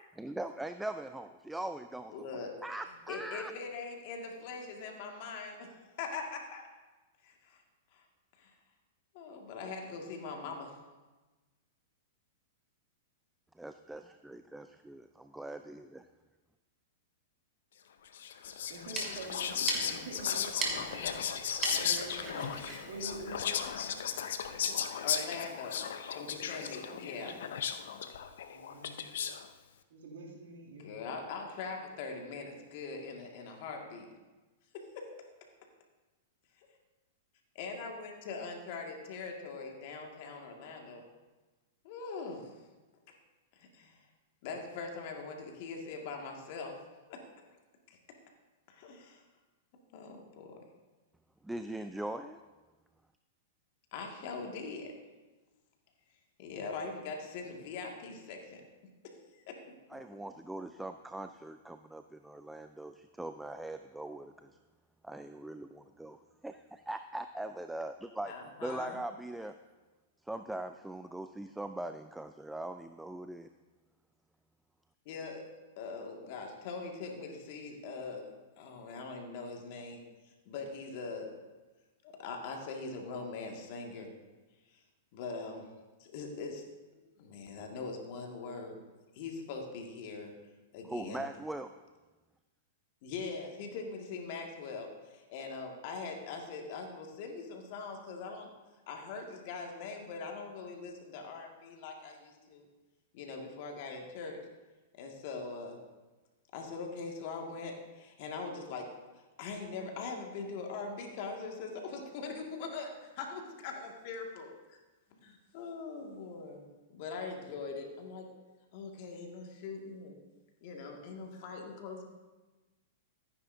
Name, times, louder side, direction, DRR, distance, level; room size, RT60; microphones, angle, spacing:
voice 1, 0.2-3.5 13.6-16.0 51.4-52.4 59.9-64.5 65.0-68.3 68.6-69.6 70.2-73.5 90.9-91.7, right 1 dB, 5° right, 8 dB, 0.4 m, -41 dB
voice 2, 2.1-2.6 3.1-6.7 7.2-7.6 7.9-8.0 8.4-8.5 9.1-10.8 25.0-25.8 26.1-27.4 30.8-34.1 34.7-35.1 36.6-36.7 37.6-41.0 41.8-42.7 43.6-44.0 44.4-46.8 47.1-47.2 48.7-49.2 49.9-50.5 53.9-55.0 56.4-58.6 59.0-60.0 68.3-69.0 75.1-75.4 75.8-78.2 78.6-81.3 82.0-84.1 84.7-84.8 85.1-85.7 86.0-86.6 86.9-88.8 89.1-90.3 90.7-91.3 93.0-98.5 98.9-102.7 103.1-104.4 105.0-105.8 106.5-108.9 109.2-114.8 115.2-118.3 118.7-120.2 120.6-122.0, left 4 dB, 55° left, 2 dB, 1.9 m, -42 dB
Whispering, 18.1-29.5, left 8 dB, 70° left, 0.6 m, -36 dB
sound 1, 18.7-24.0, right 3 dB, 30° right, 2.5 m, -40 dB
voice 3, 18.7-21.3 21.7-22.5 22.9-23.5 23.8-24.1 26.9-27.5 28.5-29.1 29.9-30.9, right 3 dB, 70° right, -2 dB, 2.5 m, -46 dB
14.0 x 9.9 x 2.7 m, 1.2 s
hypercardioid pair, 110°, 0 cm